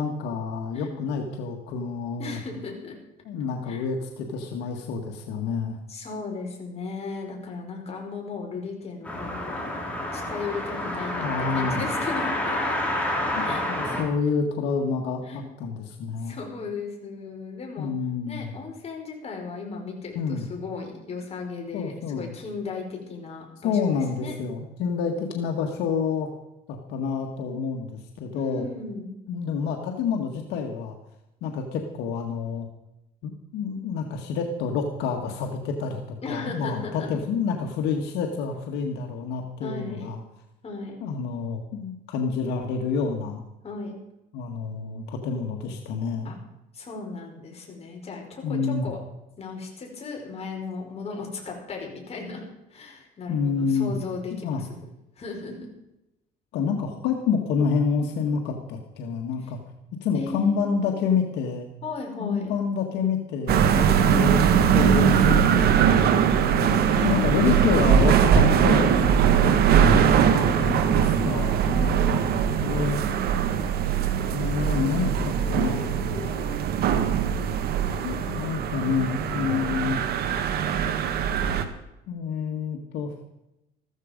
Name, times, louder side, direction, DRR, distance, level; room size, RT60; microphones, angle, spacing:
voice 1, 0.0-2.4 3.3-5.8 11.1-11.8 13.2-16.4 17.8-18.6 20.2-20.5 21.7-22.3 23.6-26.3 26.7-28.6 29.3-31.0 31.4-32.7 33.2-40.2 41.0-43.4 44.3-46.3 48.4-48.9 53.3-54.0 54.3-54.6 56.5-59.6 60.0-61.7 62.2-70.2 70.6-71.6 72.5-73.0 74.3-76.0 78.0-80.0 82.1-83.1, left 5 dB, 85° left, 3 dB, 1.7 m, -28 dB
voice 2, 2.2-3.0 3.7-3.8 5.9-9.7 10.1-12.9 13.4-13.7 15.2-15.4 16.2-17.9 18.3-24.4 28.3-29.1 36.2-37.1 39.6-40.1 40.6-41.0 43.6-43.9 46.2-46.4 46.7-49.0 49.4-52.5 52.7-54.7 55.2-55.7 59.4-59.5 60.1-61.1 61.8-62.5 66.9-68.3 70.3-70.7 71.7-72.1 74.6-76.6 79.5-79.8, left 4 dB, 40° left, 1 dB, 5.1 m, -36 dB
sound 1, 9.0-14.0, left 1 dB, 10° left, 4.9 m, -29 dB
sound 2, 63.5-81.6, right 8 dB, 70° right, 1.6 m, -21 dB
14.5 x 14.0 x 5.2 m, 0.88 s
cardioid pair, 110°, 17 cm